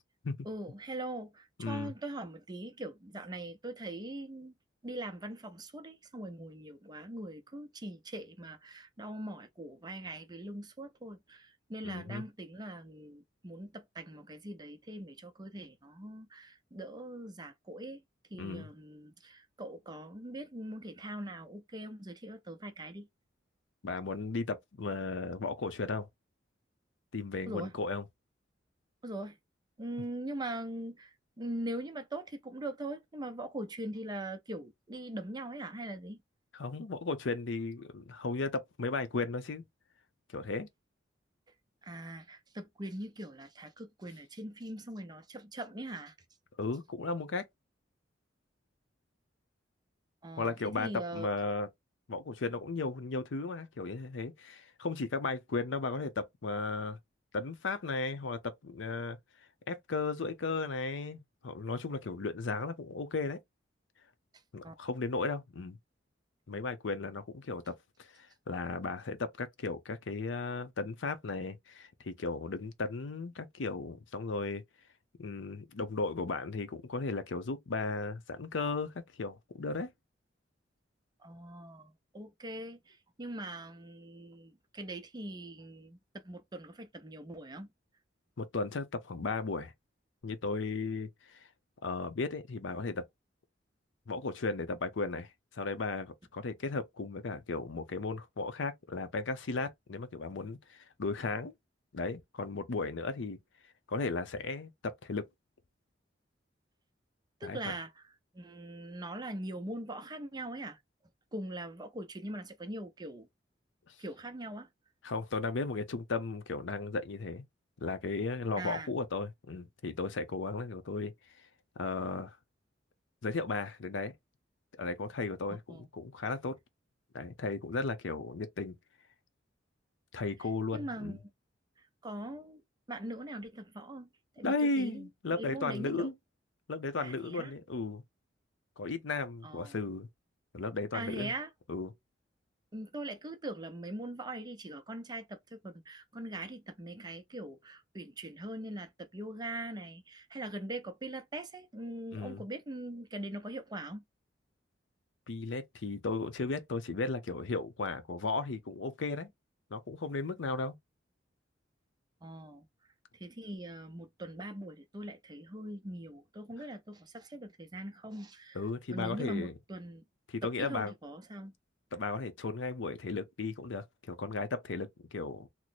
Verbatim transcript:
Ừ, hello, cho Ừm, tôi hỏi một tí, kiểu dạo này tôi thấy đi làm văn phòng suốt ấy, xong rồi ngồi nhiều quá, người cứ trì trệ mà đau mỏi cổ vai gáy với lưng suốt thôi. Nên là ừm, đang tính là muốn tập tành một cái gì đấy thêm để cho cơ thể nó đỡ già cỗi ấy. Thì ừm. ừm, cậu có biết môn thể thao nào ok không? Giới thiệu cho tớ vài cái đi. Bà muốn đi tập ờ, võ cổ truyền không? Tìm về Ôi dồi, nguồn cội không? ôi dồi. Ừm, nhưng mà nếu như mà tốt thì cũng được thôi, nhưng mà võ cổ truyền thì là kiểu đi đấm nhau ấy hả hay là gì? Không, võ cổ truyền thì hầu như tập mấy bài quyền thôi chứ, kiểu thế. À, tập quyền như kiểu là thái cực quyền ở trên phim xong rồi nó chậm chậm ấy hả? Ừ, cũng là một cách. Hoặc là Ờ, kiểu thế bà thì tập mà ờ, võ cổ truyền nó cũng nhiều nhiều thứ mà kiểu như thế. Không chỉ các bài quyền đâu, bà có thể tập ờ, tấn pháp này, hoặc là tập ờ, ép cơ, duỗi cơ này. Hoặc nói chung là kiểu luyện dáng là cũng ok đấy. ờ, Không đến nỗi đâu. Ừ. Mấy bài quyền là nó cũng kiểu tập, là bà sẽ tập các kiểu các cái ờ, tấn pháp này, thì kiểu đứng tấn các kiểu, xong rồi ừm, đồng đội của bạn thì cũng có thể là kiểu giúp bà giãn cơ các kiểu cũng được đấy. ờ, ok. Nhưng mà ừm, cái đấy thì tập một tuần có phải tập nhiều buổi không? Một tuần chắc tập khoảng ba buổi. Như tôi ờ, biết ấy, thì bà có thể tập võ cổ truyền để tập bài quyền này, sau đấy bà có thể kết hợp cùng với cả kiểu một cái môn võ khác là pencak nếu mà kiểu bà muốn đối kháng. Đấy, còn một buổi nữa thì có thể là sẽ tập thể lực. Tức Đấy, còn là ừm, nó là nhiều môn võ khác nhau ấy à? Cùng là võ cổ truyền nhưng mà nó sẽ có nhiều kiểu kiểu khác nhau á? không, tôi đang biết một cái trung tâm kiểu đang dạy như thế, là cái lò võ cũ À, của tôi. Ừ. Thì tôi sẽ cố gắng là kiểu tôi ờ, giới thiệu bà đến đấy. Ở đấy có thầy của tôi ờ. cũng cũng khá là tốt. Đấy, thầy cũng rất là kiểu nhiệt tình, thầy cô Nhưng luôn. mà Ừ. có bạn nữ nào đi tập võ không? Tại vì tôi Đây, thấy lớp mấy đấy môn đấy toàn như nữ, kiểu lớp đấy toàn à nữ thế luôn á? đấy. Ừ, có ít nam Ờ. của sử, lớp đấy toàn À thế nữ. á? Ừ. Ừ, tôi lại cứ tưởng là mấy môn võ ấy thì chỉ có con trai tập thôi, còn con gái thì tập mấy cái kiểu uyển chuyển hơn như là tập yoga này hay là gần đây có Pilates ấy. Ừ, ông Ừ. có biết ừ, cái đấy nó có hiệu quả không? Pilet thì tôi cũng chưa biết, tôi chỉ biết là kiểu hiệu quả của võ thì cũng ok đấy, nó cũng không đến mức nào đâu. Ồ, thế thì ờ, một tuần ba buổi thì tôi lại thấy hơi nhiều. Tôi không biết là tôi có sắp xếp được thời gian không. Ừ, thì Và bà nếu có như mà thể, một tuần thì tôi tập nghĩ là ít hơn bà thì có sao? bà có thể trốn ngay buổi thể lực đi cũng được, kiểu con gái tập thể lực kiểu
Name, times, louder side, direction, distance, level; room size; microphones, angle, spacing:
voice 1, 0.5-4.5 4.8-18.0 18.3-23.1 27.5-27.7 29.0-29.4 29.8-36.2 41.8-46.1 50.2-51.3 64.6-64.7 81.2-86.0 86.2-87.7 107.4-110.8 111.3-113.3 114.0-114.7 118.6-118.9 125.7-125.9 130.7-131.3 132.0-132.6 132.9-134.1 134.4-135.1 135.3-136.1 137.0-137.5 139.4-139.8 140.9-141.5 142.7-154.0 162.2-162.7 163.1-168.6 168.9-170.0 170.6-171.5, right 1 dB, 20° right, 0.6 m, -42 dB
voice 2, 1.6-1.9 11.8-12.2 18.4-18.7 23.8-26.1 27.1-28.1 36.5-39.6 40.3-40.7 46.6-47.5 50.4-51.7 52.1-57.0 57.3-59.2 59.7-63.4 64.5-65.8 66.5-74.6 75.2-79.9 88.4-89.7 90.2-91.4 91.8-93.0 94.1-95.3 95.5-101.5 101.9-103.4 103.9-105.3 107.4-107.7 113.9-114.0 115.0-117.4 117.8-121.1 121.8-122.4 123.2-124.1 124.8-126.5 127.1-128.8 130.1-131.2 134.4-136.1 136.7-138.0 138.8-140.1 140.5-141.3 141.7-141.9 152.1-152.4 155.3-159.3 159.7-160.8 168.5-169.5 170.3-170.9 171.9-175.5, left 3 dB, 90° left, 0.6 m, -35 dB
3.0 x 2.0 x 3.9 m
head